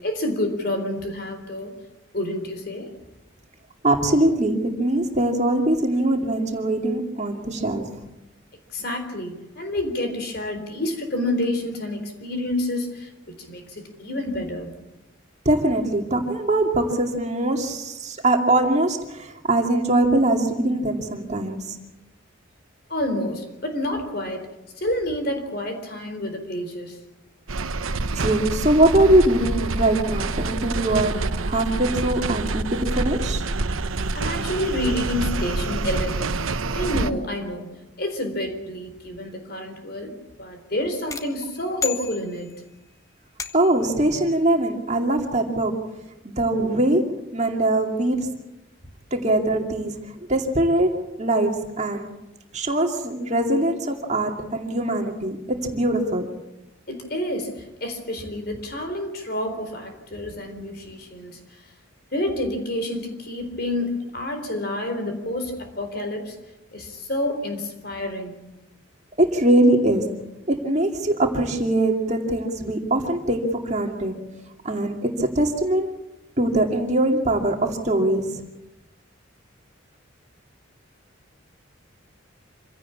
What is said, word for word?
It's a good problem to have, though, wouldn't you say? Absolutely, it means there's always a new adventure waiting on the shelf. Exactly. And we get to share these recommendations and experiences, which makes it even better. Definitely, talking about books is most, uh, almost as enjoyable as reading them sometimes. Almost, but not quite. Still need that quiet time with the pages. True. So, what are you reading right now? Anything you are halfway through and eager to finish? I'm actually reading Station eleven. I know, I know. It's a bit bleak given the current world, but there's something so hopeful in it. Oh, Station eleven. I love that book. The way Mandel weaves together these desperate lives and shows resilience of art and humanity. It's beautiful. It is, especially the traveling troupe of actors and musicians. Their dedication to keeping art alive in the post apocalypse is so inspiring. It really is. It makes you appreciate the things we often take for granted, and it's a testament to the enduring power of stories.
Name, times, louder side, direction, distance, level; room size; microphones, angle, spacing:
voice 1, 0.0-1.7 2.1-2.9 8.7-14.7 22.9-24.5 24.8-27.0 34.1-42.6 56.9-61.6 62.1-66.4 66.7-68.4, left 1 dB, 50° left, 3.9 m, -29 dB
voice 2, 3.8-8.0 15.4-21.8 28.1-33.4 43.5-45.9 46.2-48.3 49.1-52.1 52.5-56.4 69.2-70.2 70.5-74.3 74.6-76.0 76.4-78.4, right 1 dB, 35° right, 2.4 m, -22 dB
sound 1, 27.5-37.1, right 3 dB, 85° right, 1.0 m, -27 dB
sound 2, 41.1-42.7 43.4-43.9, left 8 dB, 15° left, 1.3 m, -33 dB
26.0 x 17.0 x 8.5 m
head